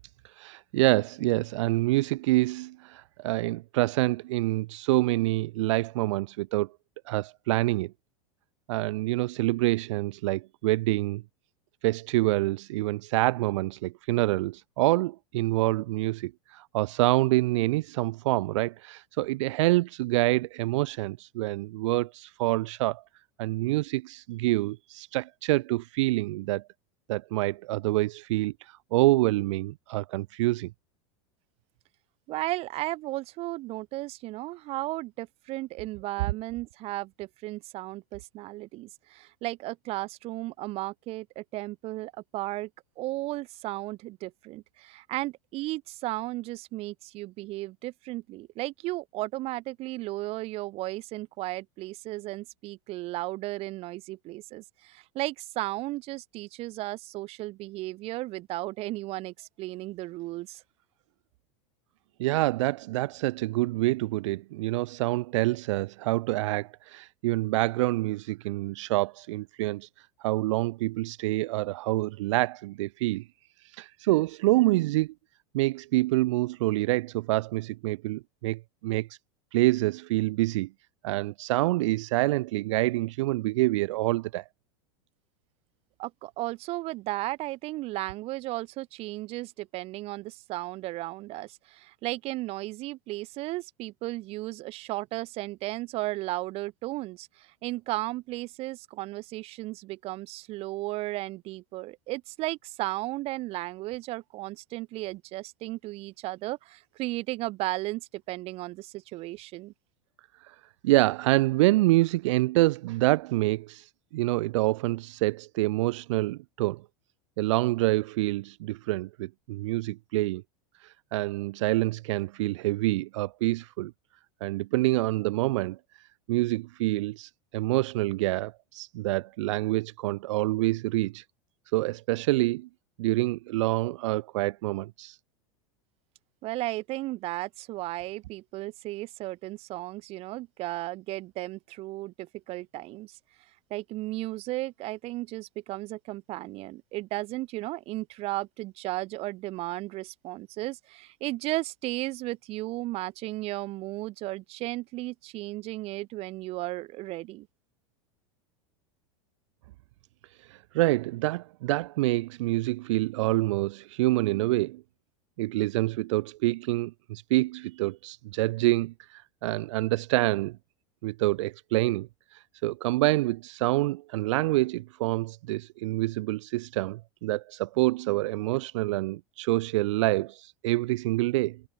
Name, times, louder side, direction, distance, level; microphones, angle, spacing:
voice 1, 0.4-6.7 7.1-7.9 8.7-11.2 11.8-23.0 23.4-26.6 27.1-30.7 62.2-69.9 70.2-73.2 73.7-75.1 75.5-79.2 79.5-80.7 81.0-84.4 110.4-110.5 110.8-116.8 117.4-120.4 120.8-123.9 124.4-125.8 126.3-131.2 131.7-132.7 133.0-135.2 160.5-164.8 165.4-170.6 171.0-181.6, right 19 dB, 75° right, 0.4 m, -27 dB
voice 2, 32.3-42.7 43.0-60.6 86.0-109.7 136.4-143.2 143.7-157.5, right 19 dB, 40° right, 0.9 m, -35 dB
supercardioid pair, 140°, 16 cm